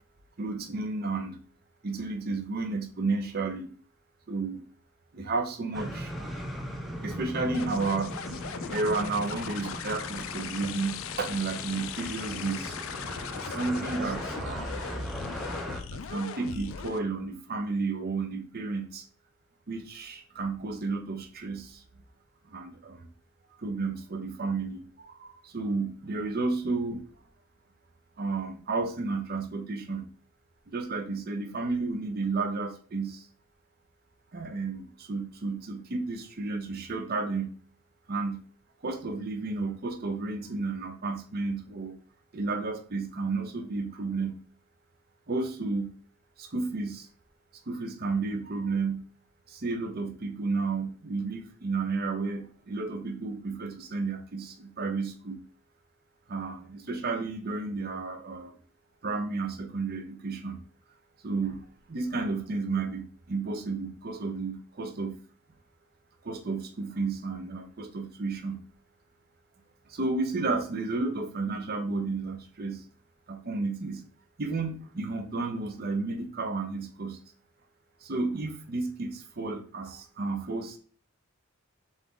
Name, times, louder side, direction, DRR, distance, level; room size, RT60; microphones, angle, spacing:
voice 1, 0.4-1.4 1.8-3.7 4.3-4.6 5.1-6.1 7.0-8.4 8.7-12.7 13.3-14.7 15.9-19.0 19.7-21.8 22.5-23.1 23.6-27.0 28.2-30.1 30.7-33.3 34.3-37.6 38.1-38.4 38.8-42.0 42.3-44.4 45.3-45.9 46.4-47.1 47.7-49.1 49.5-55.4 56.3-58.6 59.0-60.6 61.2-61.6 61.9-65.2 66.2-68.6 69.9-72.9 73.3-74.0 74.4-77.2 78.0-80.8, right 3 dB, 45° right, 5 dB, 0.6 m, -32 dB
highway on mushrooms, 5.7-15.8, equal, ahead, 0.6 m, -38 dB
sound 1, 7.5-17.0, left 6 dB, 65° left, 0.4 m, -38 dB
3.9 x 3.6 x 3.6 m, 0.42 s
head